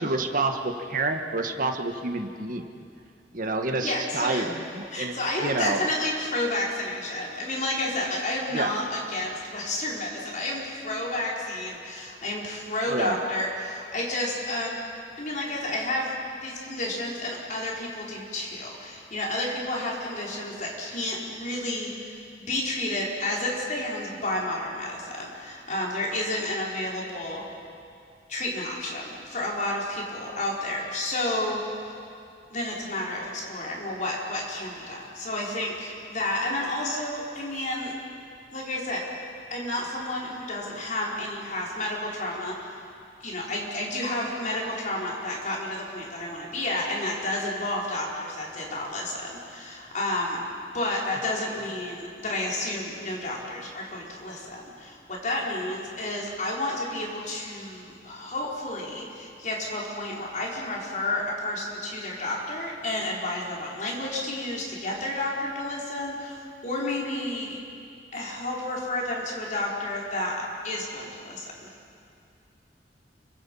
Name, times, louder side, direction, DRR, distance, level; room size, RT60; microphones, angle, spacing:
voice 1, 0.0-2.6 3.3-5.8 8.5-8.7 12.9-13.2, right 3 dB, 50° right, 5 dB, 1.6 m, -28 dB
voice 2, 3.8-4.5 4.9-14.8 15.2-16.1 16.4-27.4 28.3-31.9 32.5-37.9 38.5-39.0 39.5-42.8 43.2-50.4 50.7-67.6 68.1-71.7, left 1 dB, 45° left, -3 dB, 5.0 m, -31 dB
29.5 x 24.5 x 5.6 m, 2.5 s
head